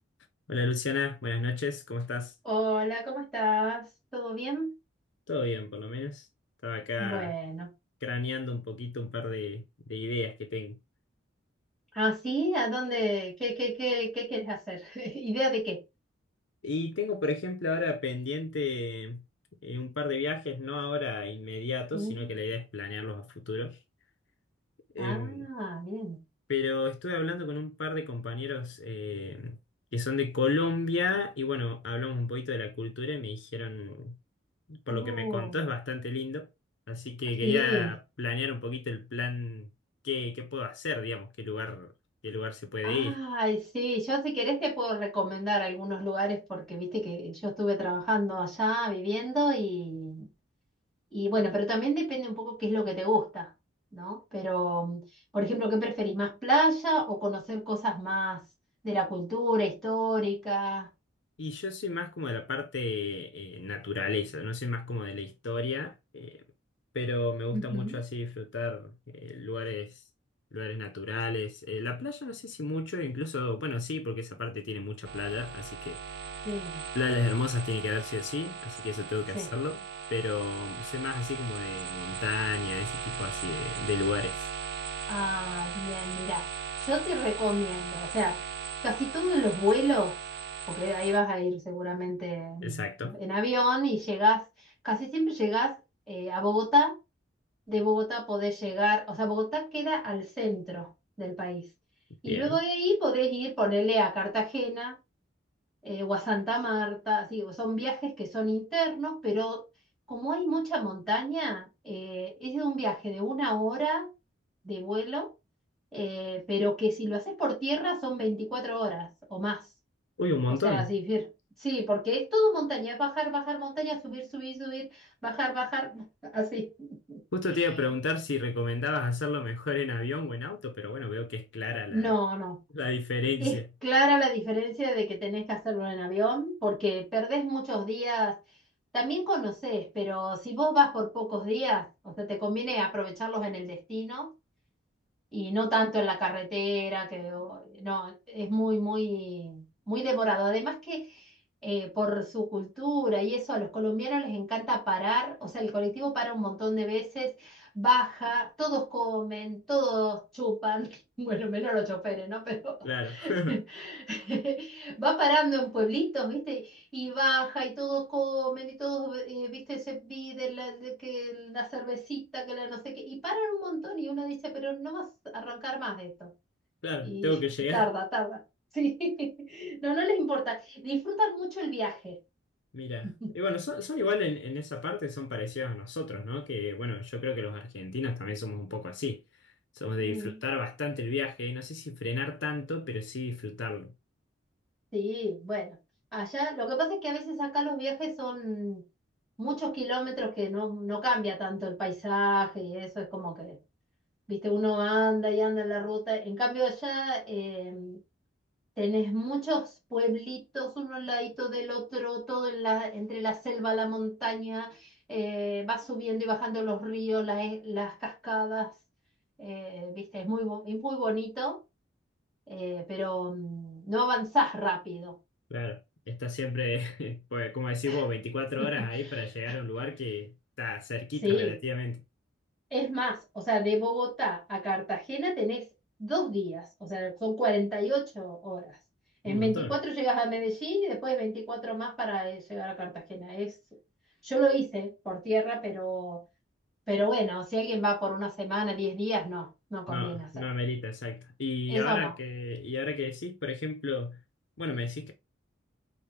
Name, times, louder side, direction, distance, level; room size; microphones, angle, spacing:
voice 1, 0.5-2.3 5.3-6.3 6.6-7.3 8.0-10.8 16.6-19.2 19.6-23.8 24.9-25.5 26.5-29.6 29.9-34.2 34.7-36.5 36.9-39.7 40.0-41.9 42.2-43.2 61.4-66.4 66.9-70.0 70.5-76.0 76.9-79.8 80.1-84.5 92.6-93.1 102.3-102.6 120.2-120.9 127.3-132.1 132.7-133.7 162.8-163.6 176.8-177.9 182.7-189.2 189.7-193.9 225.5-225.8 226.1-232.0 239.2-239.8 249.9-254.2 254.6-255.1, left 3 dB, 75° left, 0.7 m, -32 dB
voice 2, 2.5-4.7 7.0-7.7 11.9-15.8 21.9-22.4 25.0-26.2 34.9-35.6 37.4-37.9 42.8-50.3 51.1-53.5 53.9-55.1 55.3-58.4 58.8-60.9 67.5-68.0 76.4-76.8 79.3-79.5 85.1-86.5 86.8-88.4 88.8-90.2 90.7-94.5 94.8-95.8 96.1-97.0 97.7-100.9 101.2-101.7 102.2-105.0 105.8-109.6 110.1-114.1 114.6-115.3 115.9-119.6 120.6-121.2 121.6-127.2 131.9-132.6 133.4-138.4 138.9-144.3 145.3-151.1 151.6-162.8 163.2-176.3 177.0-177.3 177.7-178.4 178.7-182.2 183.0-183.3 190.0-190.4 194.9-195.8 196.1-198.8 199.4-203.6 204.3-208.0 208.8-214.8 215.1-218.7 219.4-221.6 222.5-225.2 227.9-228.0 228.6-228.9 229.5-229.6 231.2-231.6 232.7-235.7 236.0-238.8 239.2-243.5 244.2-246.2 246.9-250.5 251.7-252.1, equal, ahead, 2.1 m, -30 dB
sound 1, 75.0-91.2, right 7 dB, 55° right, 0.4 m, -38 dB
5.0 x 2.6 x 3.2 m
head